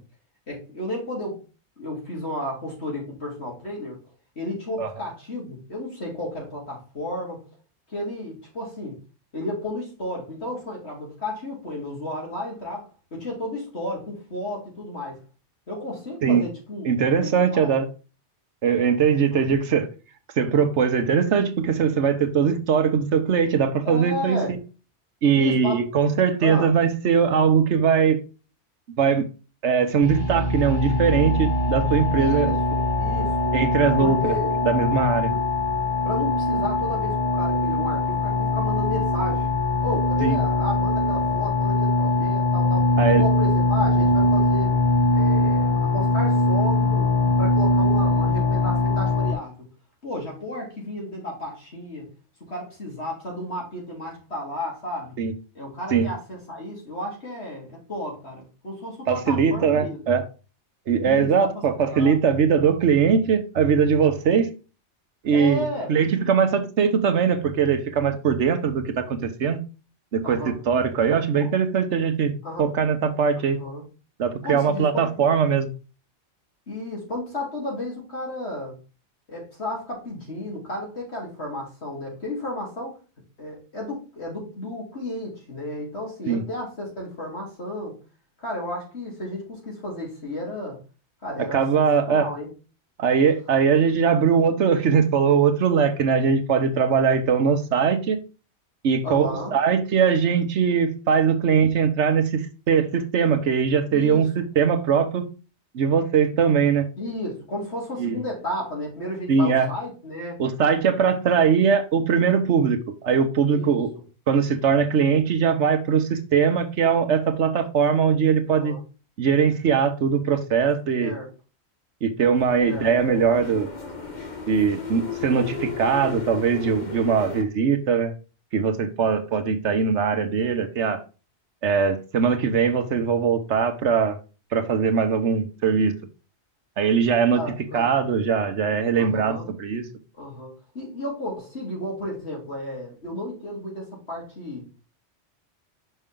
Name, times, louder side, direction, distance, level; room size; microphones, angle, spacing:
voice 1, 0.5-1.4 1.8-4.0 4.4-7.4 7.9-9.0 9.3-12.8 13.1-15.2 15.7-16.9 17.2-17.7 23.9-24.5 25.4-25.8 26.4-26.7 32.2-33.6 34.0-34.5 35.3-35.4 36.0-39.5 39.8-44.8 45.1-47.1 47.4-49.5 50.0-52.1 52.5-55.2 55.5-60.0 61.0-61.3 61.9-62.1 65.3-65.9 70.2-70.5 71.4-71.5 72.4-72.6 73.5-73.8 74.4-75.1 76.7-78.8 79.3-83.0 83.4-88.0 88.4-90.8 91.2-92.5 99.0-99.5 103.9-104.3 107.0-110.4 113.5-113.8 118.6-118.8 121.0-121.3 122.7-122.8 137.3-137.9 139.0-139.5 140.2-144.6, left 1 dB, 70° left, 3.7 m, -33 dB
voice 2, 16.8-17.9 18.6-19.9 20.4-24.6 25.2-28.2 29.0-29.3 29.6-32.5 33.5-34.4 34.6-35.3 40.2-40.4 43.0-43.2 55.2-55.3 55.9-56.1 59.1-60.2 60.9-64.5 65.2-69.6 70.1-72.3 72.6-73.6 74.2-75.7 86.3-86.4 91.5-92.3 93.0-98.2 98.8-105.3 105.7-106.9 108.0-108.2 109.3-109.7 110.4-113.9 114.3-118.7 119.2-121.2 122.0-123.7 124.5-128.1 128.5-131.0 131.6-134.2 134.5-135.9 136.8-137.4 137.7-139.9, right 6 dB, 85° right, 1.2 m, -21 dB
sound 1, 30.0-49.3, left 2 dB, 20° right, 1.2 m, -22 dB
sound 2, 122.4-127.4, left 4 dB, 40° left, 1.4 m, -34 dB
6.1 x 5.6 x 3.7 m
omnidirectional pair, 1.1 m